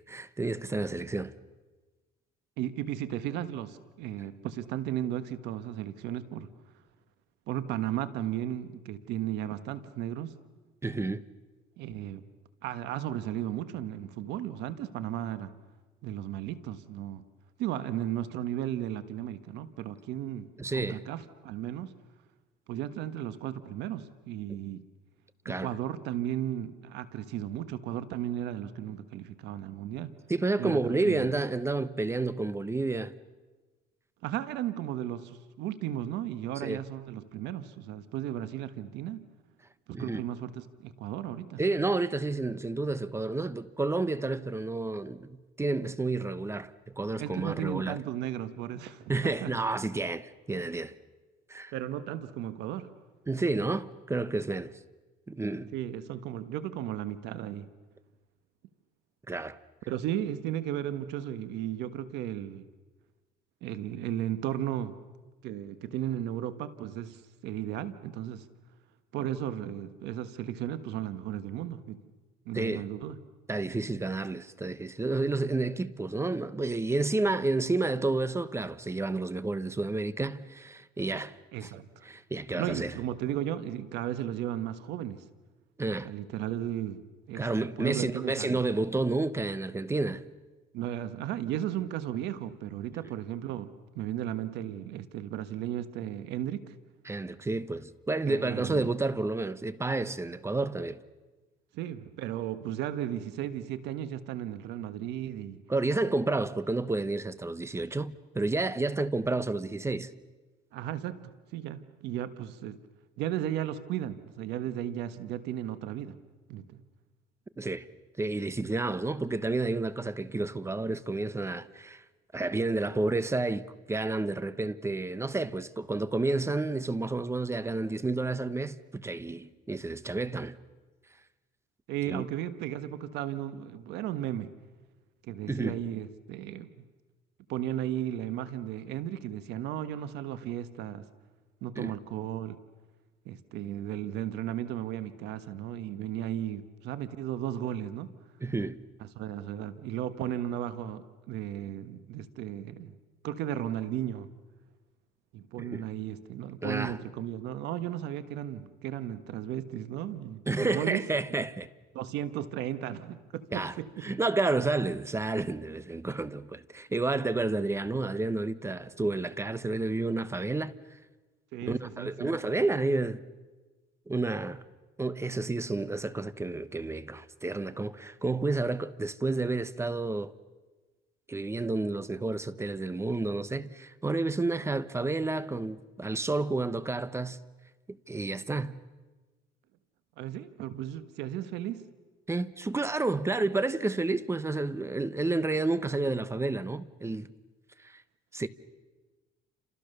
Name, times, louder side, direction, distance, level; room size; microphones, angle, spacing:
voice 1, 0.1-1.3 10.8-11.2 20.6-21.0 25.4-25.8 30.3-33.1 36.6-36.8 39.9-40.2 41.6-48.0 49.1-50.9 51.5-51.7 53.3-54.8 55.3-55.7 59.3-59.6 72.5-72.8 73.5-81.4 81.6-81.7 82.0-82.9 85.8-86.1 87.3-90.2 97.1-101.0 105.7-110.1 117.6-117.9 118.2-122.0 122.3-130.6 132.1-132.3 135.5-135.8 141.8-141.9 148.4-148.8 155.6-155.8 156.6-157.0 160.5-161.7 163.5-163.7 164.0-170.7 171.6-173.2 174.1-174.6 175.0-180.3 181.3-187.4 188.1-188.8 192.3-197.3 197.8-198.0 198.3-198.5, right 3 dB, 15° right, 1.1 m, -30 dB
voice 2, 2.6-6.5 7.5-10.4 11.8-12.2 12.6-15.5 16.0-17.2 17.6-20.5 20.7-21.9 22.7-24.8 25.4-30.1 30.6-31.3 34.2-39.2 39.9-41.6 47.2-49.5 51.7-52.9 55.7-57.7 59.9-62.6 63.6-65.0 65.4-68.5 69.1-72.0 72.4-73.2 81.5-82.0 82.6-85.2 86.0-87.0 87.3-88.6 90.7-96.7 98.3-98.9 101.7-105.6 110.7-112.8 113.2-116.2 116.5-116.8 131.9-134.5 135.3-136.8 137.5-141.1 141.6-142.6 143.2-148.1 149.0-152.9 153.2-154.3 155.3-161.0 161.9-164.1 171.5-172.3 190.2-191.8, right 11 dB, 85° right, 1.4 m, -35 dB
30.0 x 27.0 x 6.7 m
cardioid pair, 110°, 17 cm